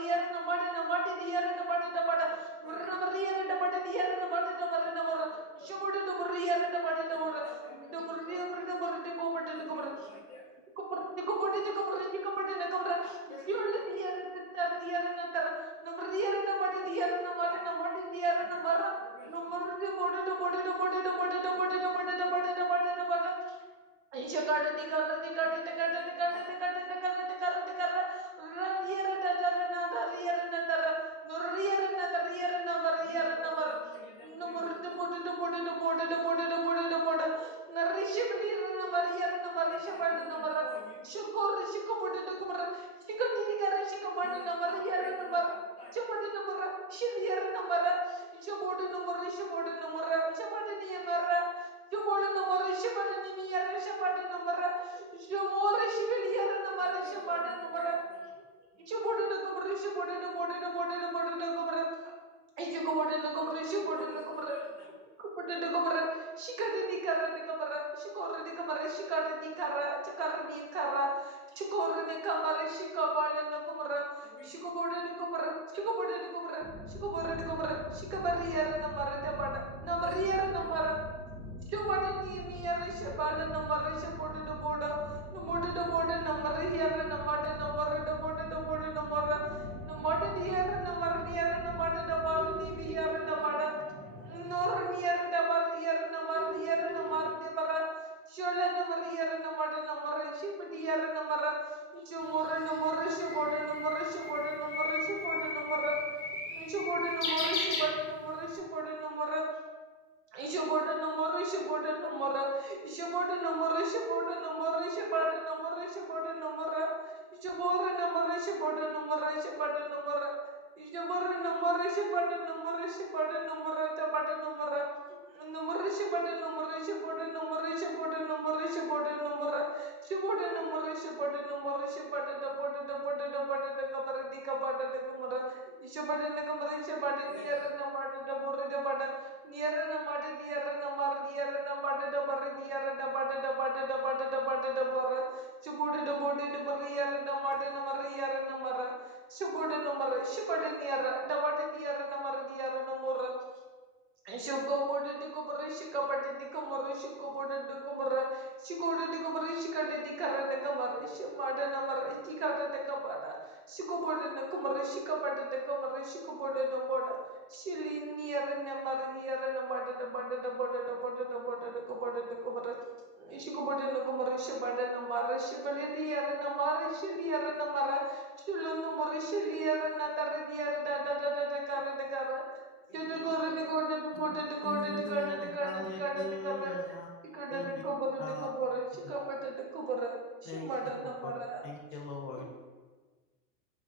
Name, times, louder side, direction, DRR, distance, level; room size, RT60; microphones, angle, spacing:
voice 1, 0.0-2.3 2.6-5.3 5.6-7.4 7.7-9.9 10.9-13.1 13.5-15.5 15.8-18.9 19.3-23.6 24.1-30.9 31.2-33.6 34.2-40.6 41.1-45.4 45.9-58.0 58.9-61.9 62.6-64.5 65.2-76.6 76.9-80.9 81.7-84.9 85.3-89.4 89.8-93.7 94.2-97.8 98.3-105.9 106.5-109.4 110.3-120.3 120.8-124.8 125.1-148.9 149.3-153.3 154.2-167.2 167.5-172.7 173.2-182.4 182.9-186.7 187.3-188.8 189.1-190.2 190.4-191.6, right 2 dB, 45° right, 0 dB, 0.5 m, -33 dB
voice 2, 7.2-8.4 9.5-10.5 11.5-11.9 13.0-13.8 17.4-17.6 18.4-18.5 19.1-19.6 21.7-21.8 22.2-22.3 25.4-25.5 25.8-25.9 26.3-26.4 32.9-35.1 39.7-41.2 44.2-46.0 56.8-58.2 63.4-64.9 74.2-74.7 79.9-80.8 93.3-93.5 94.2-94.5 137.3-137.5 181.7-181.8 182.9-183.7, left 2 dB, 15° left, -9 dB, 0.6 m, -50 dB
sound 1, 76.6-93.0, equal, 85° right, 1.1 m, -44 dB
sound 2, 89.3-97.3, right 1 dB, 65° right, 0.8 m, -44 dB
Bird, 102.3-108.5, left 2 dB, 40° left, 1.1 m, -36 dB
voice 3, 184.6-187.1 187.5-187.7 188.2-188.5 190.4-190.7 191.2-191.3 191.6-192.4, left 2 dB, 75° left, 2 dB, 0.7 m, -40 dB
3.2 x 2.5 x 2.4 m, 1.3 s
hypercardioid pair, 145°, 48 cm